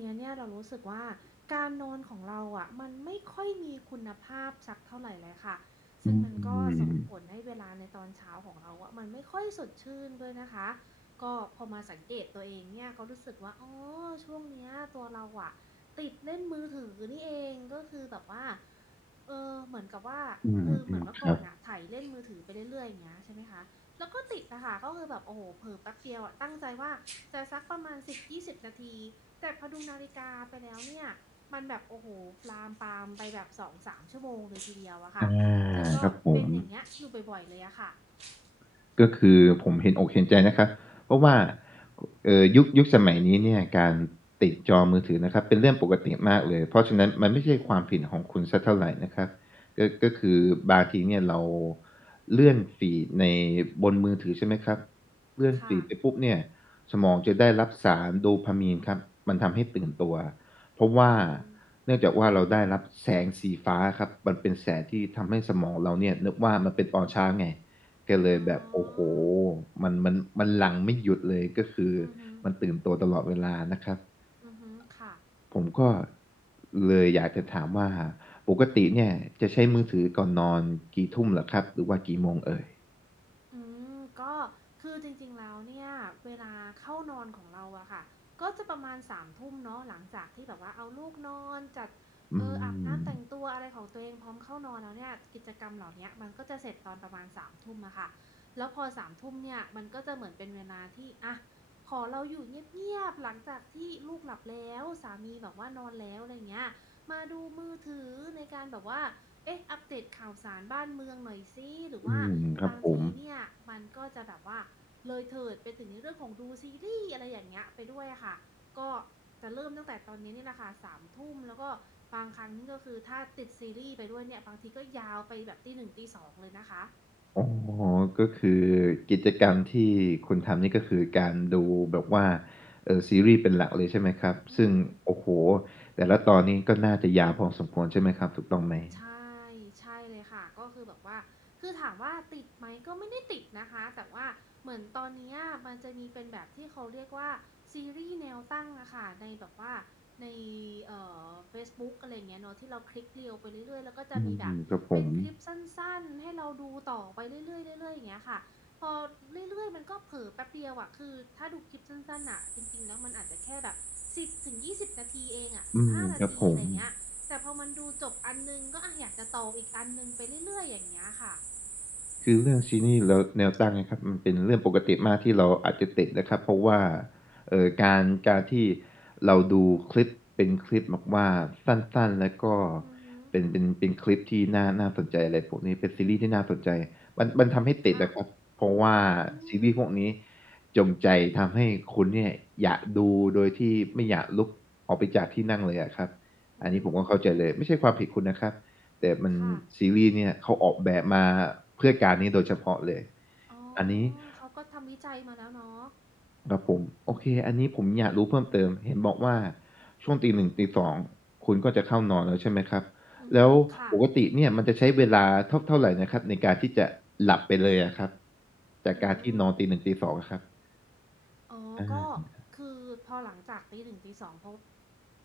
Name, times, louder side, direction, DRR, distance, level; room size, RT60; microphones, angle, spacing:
voice 1, 0.0-18.8 19.3-20.4 20.6-29.1 29.4-31.2 31.5-35.3 35.7-38.0 47.2-47.9 55.5-55.8 61.0-61.6 68.3-69.3 72.0-72.5 74.4-75.2 83.5-88.1 88.4-101.4 101.8-114.7 115.0-118.4 118.7-119.1 119.4-126.9 134.5-135.0 138.9-149.8 150.2-163.7 164.1-171.4 182.8-183.3 187.9-188.1 189.3-189.8 196.6-197.5 199.3-199.6 203.5-205.9 213.2-214.0 218.9-219.6 221.5-224.6, right 2 dB, 20° right, 10 dB, 1.1 m, -43 dB
voice 2, 6.0-7.0 20.4-21.4 35.2-36.6 39.0-41.8 42.2-44.1 44.4-49.3 49.5-51.7 52.1-54.8 55.4-56.4 56.9-59.0 59.3-60.3 60.8-61.4 61.9-67.5 68.1-72.1 72.4-74.0 75.5-76.1 76.7-82.6 92.3-93.2 112.0-113.1 127.4-138.9 154.1-155.3 165.7-166.8 172.2-177.1 177.3-180.1 180.4-182.8 183.3-186.9 187.2-188.2 188.6-190.1 190.4-194.5 194.9-196.1 196.6-198.5 199.0-201.5 201.8-203.0 203.8-204.4 206.5-211.1 211.4-216.9 217.2-218.1 218.8-220.4 221.8-222.0, left 1 dB, 5° left, 8 dB, 0.6 m, -25 dB
sound 1, 21.8-22.8 23.3-23.7 24.0-25.0 25.2-26.8 27.0-28.8 29.7-30.3 30.7-31.6 32.3-34.2 34.5-35.5 35.8-36.1 36.8-37.6 38.1-38.6 38.9-39.0, right 4 dB, 35° right, 3.1 m, -53 dB
sound 2, 162.1-173.2, right 5 dB, 70° right, 4.8 m, -41 dB
19.5 x 7.1 x 3.0 m, 0.25 s
head